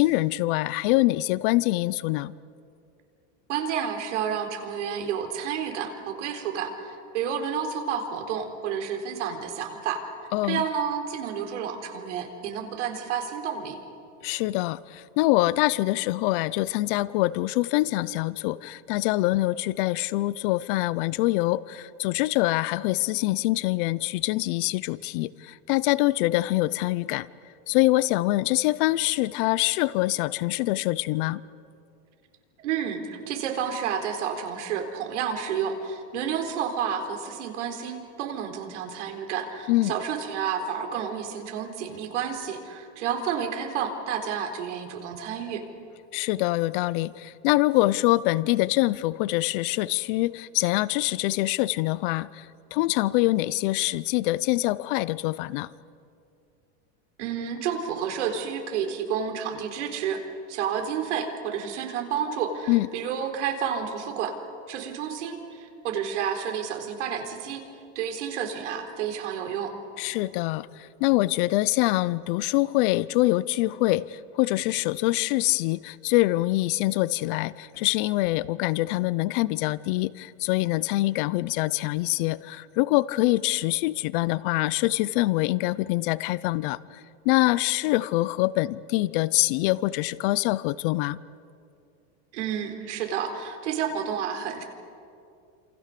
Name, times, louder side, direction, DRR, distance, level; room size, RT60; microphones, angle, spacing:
voice 1, 0.0-2.3 10.3-10.6 14.2-27.3 27.7-31.4 39.7-39.9 46.1-55.7 62.7-62.9 70.0-91.2, left 19 dB, 50° left, 19 dB, 0.7 m, -25 dB
voice 2, 3.5-10.0 10.4-13.8 32.6-45.6 57.2-60.2 60.5-64.3 64.7-67.6 67.9-69.7 92.3-94.6, right 7 dB, 85° right, 4 dB, 4.2 m, -30 dB
27.5 x 27.5 x 6.8 m, 2.5 s
supercardioid pair, 160°, 35 cm